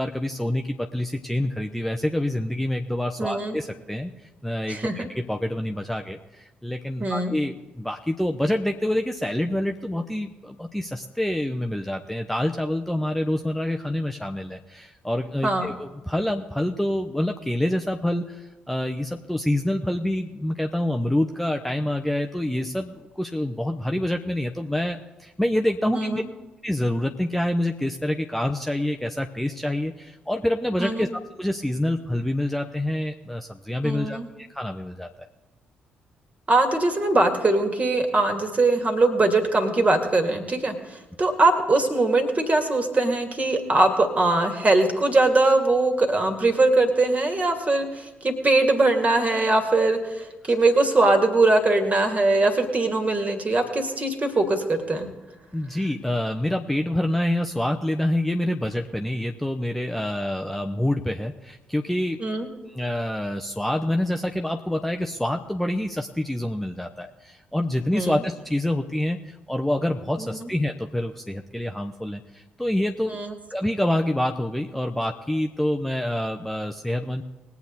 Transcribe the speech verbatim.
बार कभी सोने की पतली-सी चेन खरीदी, वैसे कभी ज़िंदगी में एक दो बार स्वाद ले हुँ। सकते हैं अ, एक दो महीने की पॉकेट मनी बचा के। लेकिन बाकी हुँ। बाकी तो बजट देखते हुए देखिए सैलेड-वैलेड तो बहुत ही बहुत ही सस्ते में मिल जाते हैं। दाल-चावल तो हमारे रोज़मर्रा के खाने में शामिल है और अ, ये हाँ। फल अब फल तो मतलब केले जैसा फल अ, ये सब तो सीज़नल फल भी मैं कहता हूँ अमरूद का टाइम आ गया है, तो ये सब कुछ बहुत भारी बजट में नहीं है। तो मैं मैं ये देखता हूँ हुँ, कि हुँ। मेरी ज़रूरतें क्या हैं, मुझे किस तरह के कार्ब्स चाहिए, कैसा टेस्ट चाहिए और फिर अपने हुँ, बजट के हिसाब हुँ। से मुझे सीज़नल फल भी मिल जाते हैं अ, सब्जियाँ भी मिल जाती हैं, हुँ। खाना भी मिल जाता है। अ, तो जैसे मैं बात करूँ कि अ, जैसे हम लोग बजट कम की बात कर रहे हैं, ठीक है? तो आप उस मोमेंट पे क्या सोचते हैं कि आप अ, हेल्थ को ज़्यादा वो क अ, प्रेफ़र करते हैं या फिर कि पेट भरना है या फिर कि मेरे को स्वाद पूरा करना है या फिर तीनों मिलने चाहिए? आप किस चीज़ पे फ़ोकस करते हैं? जी अ, मेरा पेट भरना है या स्वाद लेना है ये मेरे बजट पे नहीं, ये तो मेरे अ अ, मूड पे है क्योंकि हुँ। अ, स्वाद मैंने जैसा कि अब आपको बताया कि स्वाद तो बड़ी ही सस्ती चीज़ों में मिल जाता है और जितनी हुँ। स्वादिष्ट चीज़ें होती हैं और वो अगर बहुत सस्ती हुँ। हैं तो फिर सेहत के लिए हार्मफुल हैं। तो ये तो हुँ। कभी-कभार की बात हो गई और बाकी तो मैं अ, ब सेहतमंद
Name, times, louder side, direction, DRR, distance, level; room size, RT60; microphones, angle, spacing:
voice 1, 0.0-26.2 26.6-31.1 31.4-35.1 55.5-62.2 62.7-73.2 73.5-77.2, left 1 dB, 5° left, 4 dB, 0.8 m, -27 dB
voice 2, 3.2-3.6 4.7-5.1 7.0-7.3 15.4-15.8 25.9-26.2 30.8-31.1 33.8-34.3 36.5-55.1 62.2-62.5 67.9-68.2 70.2-70.5 73.1-73.3, right 2 dB, 30° right, 5 dB, 2.2 m, -21 dB
21.0 x 8.3 x 4.0 m, 1.1 s
figure-of-eight pair, 40°, 5 cm